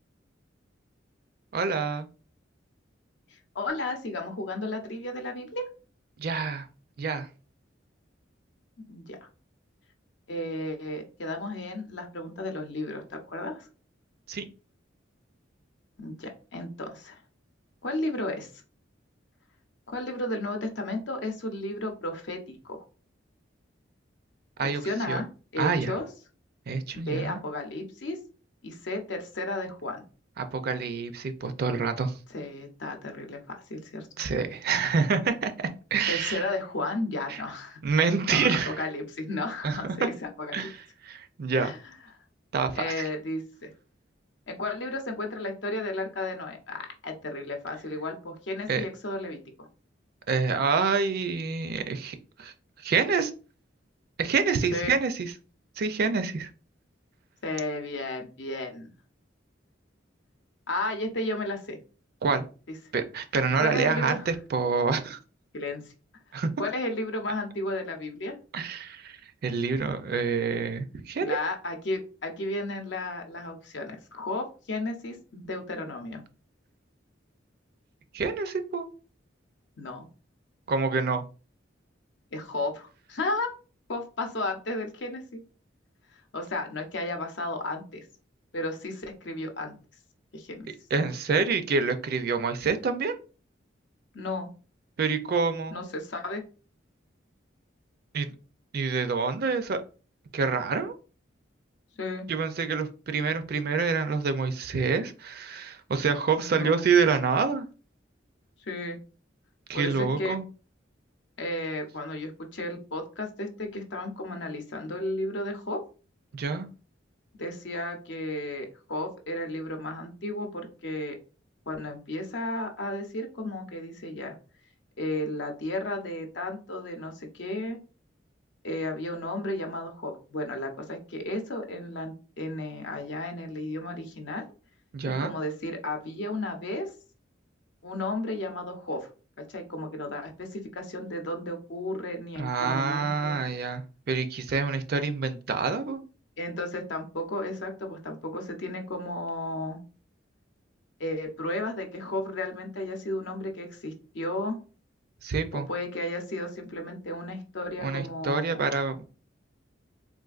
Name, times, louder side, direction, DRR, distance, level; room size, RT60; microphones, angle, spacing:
voice 1, 1.5-2.1 6.2-6.7 7.0-7.3 14.3-14.4 24.6-24.8 25.1-25.2 25.6-26.0 26.7-27.4 30.4-32.1 34.2-35.5 35.9-36.4 37.3-37.4 37.8-38.9 39.6-40.0 40.5-40.7 41.0-41.7 42.5-43.1 48.7-48.8 50.3-52.5 52.8-53.3 54.2-55.3 55.8-56.5 62.2-62.5 62.9-65.2 66.3-66.5 68.5-71.4 78.1-78.9 80.7-81.2 90.9-93.2 95.0-95.8 98.1-98.3 98.7-99.8 100.3-100.9 102.3-107.7 109.7-110.4 116.3-116.7 134.9-135.3 142.4-143.8 144.1-146.0 155.2-155.7 157.8-159.0, right 5 dB, 55° right, 9 dB, 0.4 m, -27 dB
voice 2, 3.5-5.6 8.9-9.2 10.3-13.7 16.0-17.2 17.8-18.5 19.9-22.8 24.8-25.3 25.5-26.1 26.9-28.2 28.6-30.0 32.3-34.1 36.1-37.8 38.3-40.1 40.4-40.7 41.6-41.8 42.8-43.7 44.5-49.7 54.7-54.9 57.4-58.9 60.7-61.8 63.6-64.2 65.5-65.9 66.6-68.3 71.2-76.2 79.8-80.1 82.3-83.5 83.9-85.4 86.3-88.0 88.5-89.8 90.3-90.7 94.1-94.5 95.7-96.4 102.0-102.3 106.4-106.9 108.6-109.0 109.7-110.4 111.4-115.8 117.4-121.2 121.7-124.3 125.0-127.8 128.6-134.4 135.0-136.9 137.8-139.1 139.5-143.4 146.4-149.8 151.0-154.6 155.5-158.6, left 2 dB, 65° left, 4 dB, 0.7 m, -33 dB
3.8 x 2.5 x 2.4 m, 0.35 s
head